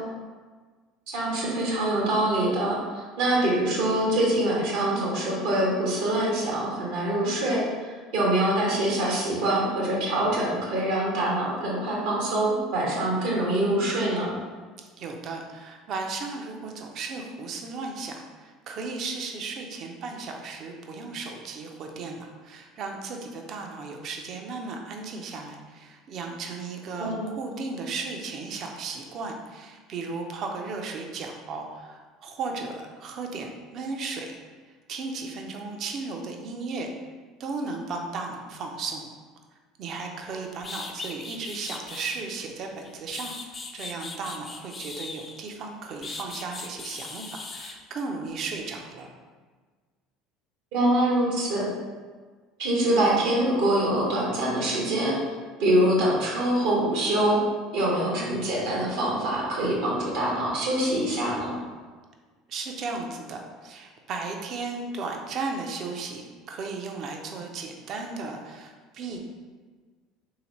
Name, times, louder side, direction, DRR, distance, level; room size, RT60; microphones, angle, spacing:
voice 1, 1.1-14.3 27.0-27.2 50.7-51.7 52.6-55.2 55.6-57.4 57.7-61.5, right 1 dB, 75° right, -4 dB, 0.9 m, -24 dB
voice 2, 15.0-34.4 34.9-36.9 37.4-39.1 39.8-43.3 43.7-49.1 62.5-69.2, right 4 dB, 55° right, 3 dB, 0.5 m, -35 dB
sound 1, 40.2-40.3 40.6-42.2 42.8-45.5 46.0-47.8, left 4 dB, 30° left, 0.4 m, -39 dB
3.4 x 2.8 x 3.0 m, 1.4 s
hypercardioid pair, 75°, 0 cm